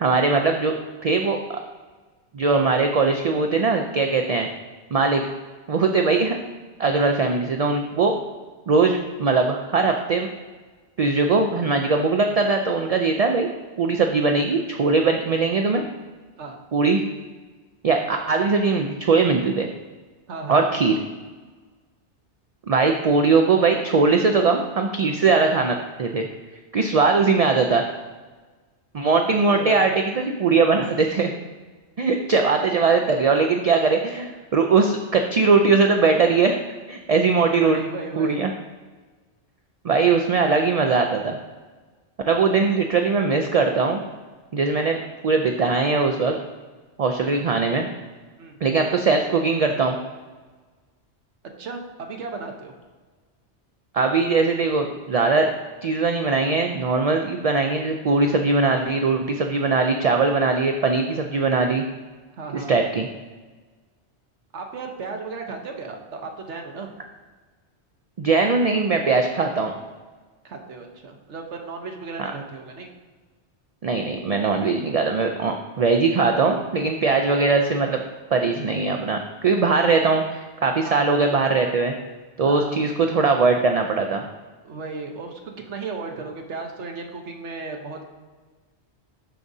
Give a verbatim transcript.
हमारे मतलब जो थे वो, जो हमारे कॉलेज के वो थे ना, क्या कहते हैं, मालिक, वो थे भाई अग्रवाल फैमिली से। तो उन वो रोज मतलब हर हफ्ते ट्यूसडे को हनुमान जी का भोग लगता था, तो उनका ये था भाई पूरी सब्जी बनेगी, छोले बन मिलेंगे तुम्हें, पूरी या आधी सब्जी, छोले मिलते थे और खीर। भाई पूड़ियों को भाई छोले से तो कम हम खीर से ज़्यादा खाना देते, क्योंकि स्वाद उसी में आता था। मोटी मोटे आटे की तो पूड़ियाँ बनाते थे, चबाते चबाते थक जाओ, लेकिन क्या करें, उस कच्ची रोटियों से तो बेटर ही है ऐसी मोटी रोटी पूड़ियाँ। भाई उसमें अलग ही मज़ा आता था, मतलब वो दिन लिटरली मैं मिस करता हूँ, जैसे मैंने पूरे बिताए हैं उस वक्त हॉस्टल के खाने में। लेकिन अब तो सेल्फ कुकिंग करता हूँ। अच्छा, अभी क्या बनाते हो? अभी जैसे देखो ज़्यादा चीज़ें नहीं बनाई हैं, नॉर्मल बनाई हैं, जैसे पूरी सब्जी बना ली, रोटी सब्जी बना ली, चावल बना लिए, पनीर की सब्जी बना ली, हाँ इस हाँ। टाइप की। आप यार प्याज वगैरह खाते हो क्या? तो आप तो जैन हो ना? जैन हूँ नहीं, मैं प्याज खाता हूँ। खाते हो? अच्छा, मतलब पर नॉनवेज वगैरह नहीं हाँ खाते होगे? नहीं नहीं नहीं, मैं नॉन वेज नहीं खाता, मैं वेज ही खाता हूँ, लेकिन प्याज वगैरह से मतलब परहेज नहीं है अपना, क्योंकि बाहर रहता हूँ, काफ़ी साल हो गए बाहर रहते हुए, तो हाँ उस चीज़ को थोड़ा अवॉइड करना पड़ा था। वही, और उसको कितना ही अवॉइड करोगे, प्याज तो इंडियन कुकिंग में बहुत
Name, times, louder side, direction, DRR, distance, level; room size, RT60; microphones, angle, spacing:
voice 1, 0.0-0.7 1.0-1.6 2.3-4.5 4.9-5.2 5.7-6.3 6.8-8.2 8.7-10.3 11.0-13.5 13.8-15.8 16.7-17.0 17.8-19.7 20.5-20.9 22.7-26.3 26.7-27.8 28.9-31.3 32.0-36.6 36.9-37.8 38.2-38.5 39.8-41.4 42.3-44.0 44.5-45.0 45.2-46.4 47.0-47.9 48.6-50.0 53.9-55.5 55.8-61.8 62.5-63.1 68.2-69.7 72.2-72.3 73.8-78.0 78.3-81.9 82.4-84.2, right 4 dB, 55° right, 4 dB, 0.4 m, -20 dB
voice 2, 20.3-20.7 29.5-30.0 37.5-38.4 48.4-48.6 51.6-52.7 62.4-62.7 64.5-66.9 70.4-72.9 80.8-81.1 82.4-82.9 84.6-85.4 85.7-88.0, right 4 dB, 85° right, 3 dB, 1.3 m, -35 dB
12.5 x 4.8 x 2.7 m, 1.4 s
omnidirectional pair, 1.2 m